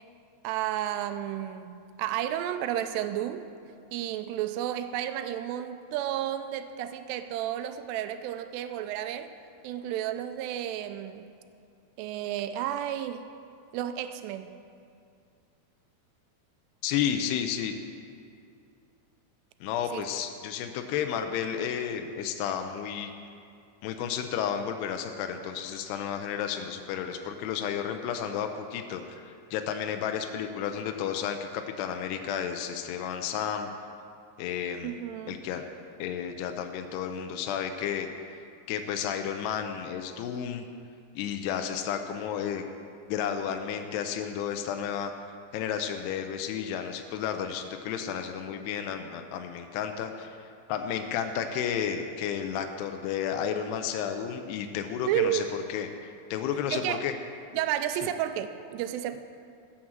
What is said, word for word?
a, a Iron Man, pero versión Doom, e incluso Spider-Man y un montón de casi que todos los superhéroes que uno quiere volver a ver, incluidos los de... Eh, ay, los X-Men. Sí, sí, sí. No, Sí, pues yo siento que Marvel eh, está muy, muy concentrado en volver a sacar entonces esta nueva generación de superhéroes porque los ha ido reemplazando a poquito. Ya también hay varias películas donde todos saben que Capitán América es este Van Sam, eh, el que eh, ya también todo el mundo sabe que, que pues Iron Man es Doom y ya se está como eh, gradualmente haciendo esta nueva generación de héroes y villanos y pues la verdad yo siento que lo están haciendo muy bien, a, a- a mí me encanta. Ah, me encanta que, que el actor de Iron Man sea Doom y te juro que no sé por qué, te juro que no es sé por qué. que, ya va, yo sí sé por qué, yo sí sé.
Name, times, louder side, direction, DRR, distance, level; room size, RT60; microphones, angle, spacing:
voice 1, 0.4-3.5 3.9-9.3 9.6-11.3 12.0-13.3 13.7-14.5 19.9-20.0 34.8-35.4 55.0-55.5 56.7-57.0 57.5-59.2, right 11 dB, 85° right, 10 dB, 2.8 m, -32 dB
voice 2, 16.8-17.8 19.6-23.1 23.8-33.7 34.4-34.9 35.3-35.6 36.0-38.4 38.7-40.6 41.2-42.6 43.1-55.4 55.7-55.9 56.3-57.1, left 8 dB, 80° left, 6 dB, 2.7 m, -32 dB
16.0 x 6.3 x 7.4 m, 2.4 s
omnidirectional pair, 4.8 m